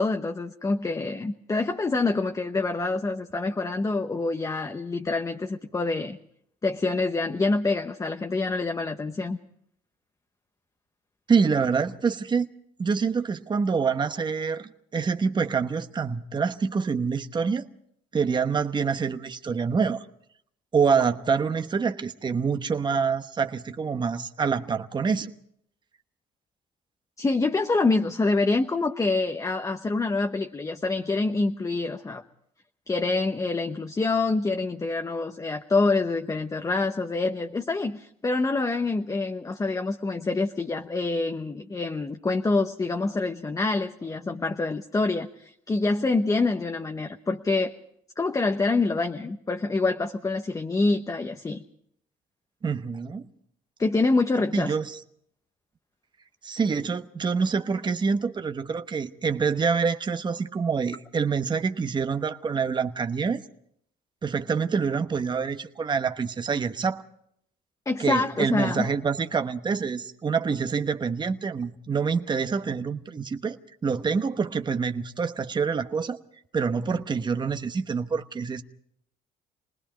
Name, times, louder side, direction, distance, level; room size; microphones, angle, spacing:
voice 1, 0.0-6.2 6.6-9.4 27.2-32.2 32.9-47.7 48.2-51.6 53.8-54.8 67.9-68.9, left 3 dB, 20° left, 0.9 m, -26 dB
voice 2, 11.3-12.5 12.8-17.7 18.1-20.0 20.7-25.3 52.6-53.3 54.5-55.0 56.4-63.4 64.2-67.0 68.0-73.6 73.8-76.2 76.5-78.6, right 5 dB, 25° right, 1.1 m, -26 dB
28.0 x 20.0 x 5.1 m
cardioid pair, 110°, 17 cm